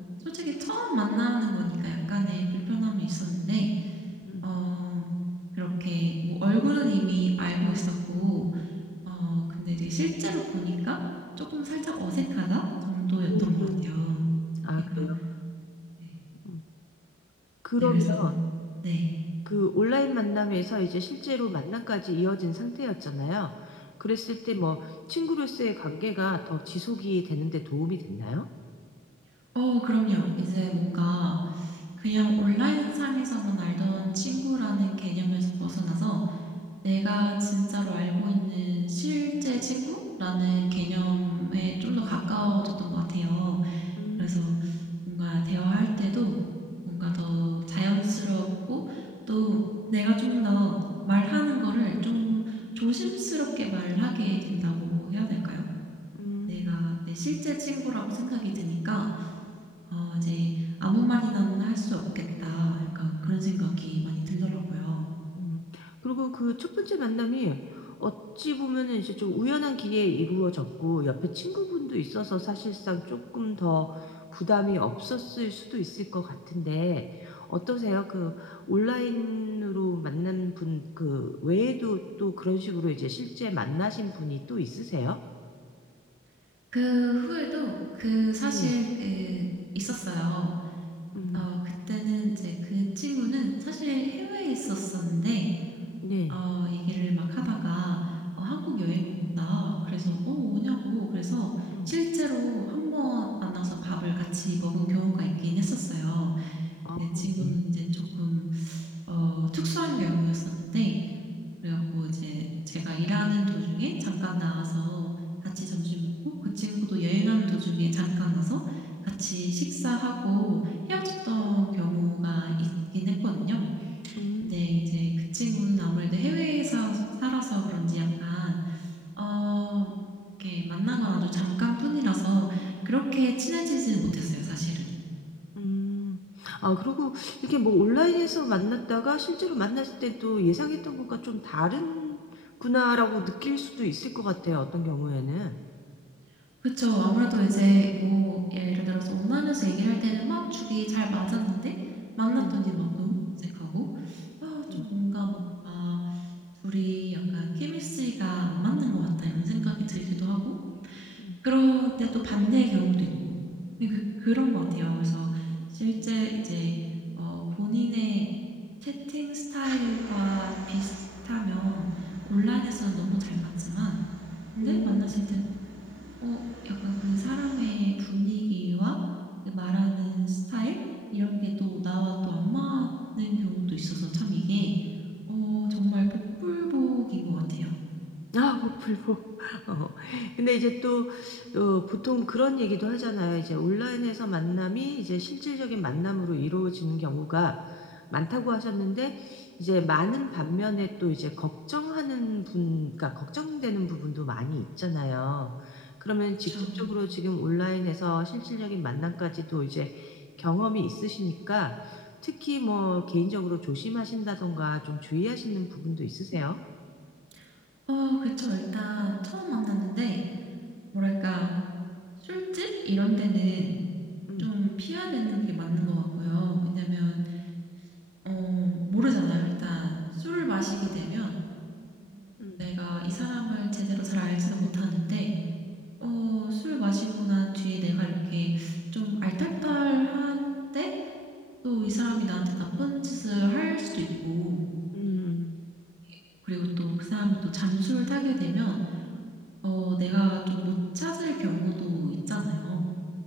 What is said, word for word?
솔직히 처음 만나는 거니까 약간의 불편함이 있었는데 어 이렇게 뭐 얼굴은 이미 알고 있었고 어 근데 이제 실제로 보니까 쪼끔 살짝 어색하다 정도였던 것 음. 같아요. 아 그래서 그래요? 네. 음. 네 그래서 그러면 네. 그 온라인 만남에서 이제 실제로 만남까지 이어진 상태였잖아요. 그랬을 때 뭐 친구로서의 관계가 더 지속이 되는 데 도움이 됐나요? 어 그럼요. 이제 뭔가 그냥 온라인상에서만 알던 친구라는 개념에서 벗어나서 내가 진짜로 알고 있는 실제 친구라는 개념에 좀 더 가까워졌던 것 같아요. 그래서 음. 뭔가 대화할 때도 뭔가 더 자연스럽고 또 내가 좀 더 말하는 거를 좀 조심스럽게 말을 하게 된다고 해야 될까요? 음. 내가 내 실제 친구라고 생각이 드니까 어 이제 '아무 말이나는 할 수 없겠다.' 약간 그런 생각이 많이 들더라고요. 음. 그리고 그 첫 번째 만남이 어찌 보면은 이제 좀 우연한 기회에 이루어졌고 옆에 친구분도 있어서 사실상 쪼끔 더 부담이 없었을 수도 있을 것 같은데 어떠세요? 그 온라인으로 만난 분 그 외에도 또 그런 식으로 이제 실제 만나신 분이 또 있으세요? 그 후에도 그 음. 사실 그 있었어요. 음. 어 그때는 이제 그 친구는 사실 해외에 있었었는데 네. 어 얘기를 막 하다가 어 "한국 여행 온다." 그래서 "어 오냐고." 그래서 음. 실제로 한 번 만나서 밥을 같이 먹은 경우가 있긴 했었어요. 아 그 네. 친구는 이제 쪼끔 어 특수한 경우였었는데 그래 갖고 이제 제가 일하는 도중에 잠깐 나와서 같이 점심 먹고 그 친구도 여행하는 도중에 잠깐 와서 같이 식사하고 헤어졌던 경우가 있긴 했거든요. 근데 음. 이제 그 친구는 아무래도 해외에 사 살아서 그런지 약간 어 이렇게 만난 건 아주 잠깐뿐이라서 그렇게 친해지지는 못했어요 사실은. 음. 아 그리고 이렇게 뭐 온라인에서 만났다가 실제로 만났을 때 또 '예상했던 것과 좀 다르구나.'라고 느낄 수도 있을 것 같아요 어떤 경우에는. 그쵸. 아무래도 이제 뭐 예를 들어서 온라인에서 얘기를 할 때는 막 죽이 잘 맞았는데 음. 만났더니 막 너무 어색하고 아 좀 음. 뭔가 뭔가 '둘이 약간 케미스트리가 안 맞는 것 같다.' 이런 생각이 들기도 하고 음. 그런데 또 반대의 경우도 있고 네 그 그런 것 같아요. 그래서 실제 이제 어 본인의 채팅 스타일과 비슷하면 온라인에서는 너무 잘 맞지만 근데 음. 만났을 땐 어 약간 그 사람의 분위기와 그 말하는 스타일 이런 게 또 나와 또 안 맞는 경우도 있어서 참 이게 어 정말 복불복인 것 같아요. 아 복불복. 어. 근데 이제 또 어 보통 그런 얘기도 하잖아요. 이제 온라인에서 만남이 이제 실질적인 만남으로 이루어지는 경우가 많다고 하셨는데 이제 많은 반면에 또 이제 걱정하는 분 그러니까 걱정되는 부분도 많이 있잖아요. 그러면 그쵸. 직접적으로 지금 온라인에서 실질적인 만남까지도 이제 경험이 있으시니까 특히 뭐 개인적으로 조심하신다든가 좀 주의하시는 부분도 있으세요? 어 그쵸. 일단 처음 만났는데 뭐랄까 술집 이런 데는 음. 좀 피해야 되는 게 맞는 것 같고요. 왜냐면 어 모르잖아요. 일단 술을 마시게 되면 음. 내가 이 사람을 제대로 잘 알지는 못하는데 어 술 마시고 난 뒤에 내가 이렇게 좀 알탈탈할 때 또 이 사람이 나한테 나쁜 짓을 할 수도 있고 음. 그리고 또 그 사람이 또 잠수를 타게 되면 어 내가 좀 못 찾을 경우도 있잖아요.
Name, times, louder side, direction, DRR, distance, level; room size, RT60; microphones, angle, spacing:
voice 1, 0.3-4.0 4.4-5.0 5.6-8.7 9.1-11.0 11.4-14.2 14.8-15.1 16.0-16.1 17.8-18.2 18.8-19.1 29.5-36.4 36.8-46.4 46.9-49.6 49.9-50.7 51.1-55.7 56.5-59.3 59.9-65.1 86.7-89.4 89.7-90.6 91.3-95.5 96.3-106.7 107.0-111.0 111.6-115.1 115.4-129.9 130.4-134.9 146.6-151.7 152.2-156.3 156.6-160.6 160.8-163.4 163.8-166.7 167.2-168.3 168.8-170.9 171.2-174.0 174.6-175.4 176.2-179.0 179.4-180.8 181.1-182.9 183.2-184.8 185.3-187.7 206.4-206.9 217.3-217.5 217.9-220.2 220.9-221.5 222.2-223.7 224.4-227.4 228.2-231.3 232.0-235.3 236.0-241.1 241.6-244.6 246.4-249.1 249.6-252.8, right 1 dB, 65° right, 2 dB, 3.0 m, -28 dB
voice 2, 13.3-13.9 14.6-15.1 16.4-16.6 17.6-18.4 19.5-28.5 44.0-44.3 56.2-56.8 65.4-85.2 88.5-88.7 91.1-91.5 96.0-96.4 101.7-101.9 106.8-107.6 124.2-124.6 135.6-145.5 152.3-152.6 154.7-154.9 161.2-161.4 174.6-175.1 188.3-216.6 224.3-224.5 232.4-232.7 244.9-245.6, left 3 dB, 85° left, 9 dB, 0.9 m, -29 dB
sound 1, 169.6-177.7, right 2 dB, 80° right, 3.5 m, -46 dB
27.5 x 22.5 x 9.2 m, 2.2 s
head